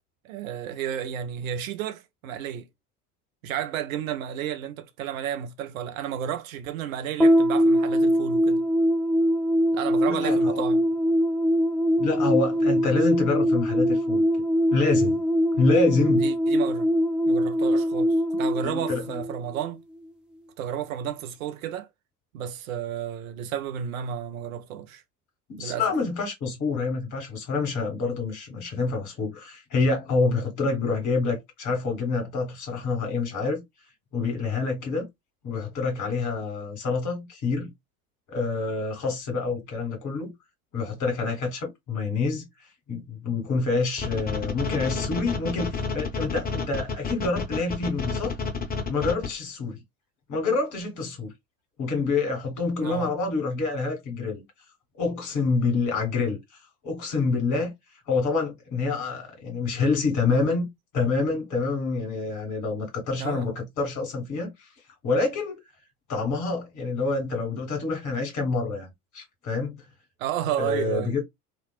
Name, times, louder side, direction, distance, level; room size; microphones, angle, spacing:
voice 1, 0.2-2.7 3.4-8.6 9.7-10.8 16.1-16.9 17.3-19.8 20.6-21.9 22.3-25.0 25.6-25.9 52.8-53.1 63.2-63.5 70.2-71.2, right 9 dB, 60° right, 0.6 m, -32 dB
sound 1, 7.2-19.7, equal, ahead, 0.4 m, -22 dB
voice 2, 10.1-10.6 12.0-14.2 14.7-15.2 15.6-16.2 18.6-19.2 25.5-33.6 34.1-35.1 35.4-37.7 38.3-40.3 40.7-42.4 42.9-48.4 48.9-49.8 50.3-51.3 51.8-54.4 55.0-56.4 56.8-57.7 58.1-60.7 60.9-64.7 65.0-65.6 66.1-69.8 70.6-71.2, left 3 dB, 40° left, 1.6 m, -27 dB
sound 2, 44.0-49.3, left 4 dB, 20° left, 0.7 m, -30 dB
2.8 x 2.5 x 2.3 m
figure-of-eight pair, 65°, 45 cm